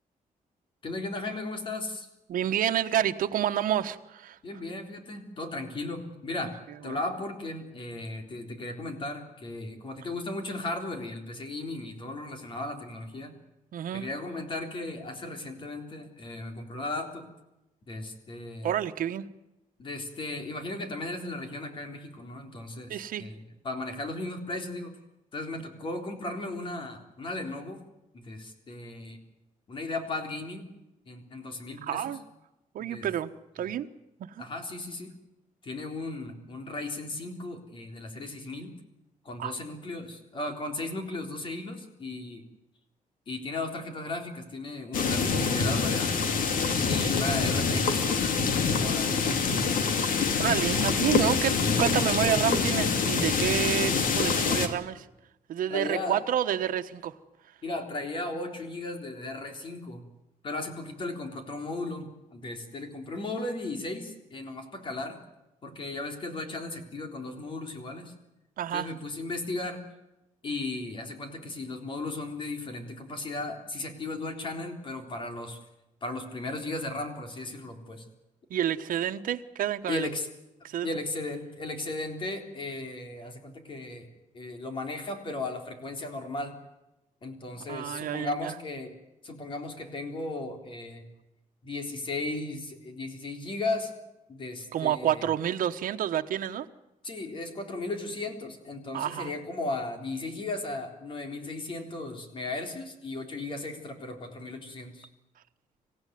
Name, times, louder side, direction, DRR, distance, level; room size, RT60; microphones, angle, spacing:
voice 1, 0.8-2.1 4.4-6.6 6.8-13.3 13.9-17.3 17.9-18.7 19.8-25.0 25.3-27.8 28.1-29.2 29.7-30.7 31.1-32.1 32.8-33.1 34.4-35.1 35.6-38.7 39.2-42.4 43.3-46.2 46.9-49.2 55.7-56.2 57.6-60.0 60.4-65.2 65.6-68.1 68.7-69.8 70.4-75.6 76.0-78.1 79.9-80.3 80.8-84.1 84.3-86.5 87.2-88.9 89.2-91.0 91.6-94.0 94.3-95.3 97.0-105.1, left 2 dB, 35° left, 5 dB, 3.7 m, -36 dB
voice 2, 2.3-4.4 6.9-7.0 13.7-14.1 18.6-19.3 22.9-23.3 31.8-32.2 32.7-33.3 33.5-33.9 34.2-34.4 39.4-39.6 49.9-55.1 55.5-57.1 68.6-68.9 78.5-80.1 80.6-80.9 87.7-88.5 94.7-96.7 98.9-99.3, right 10 dB, 80° right, 7 dB, 1.2 m, -29 dB
sound 1, 44.9-54.7, left 5 dB, 80° left, 2.7 m, -25 dB
26.5 x 16.0 x 9.4 m, 0.94 s
wide cardioid pair, 170°, 14 cm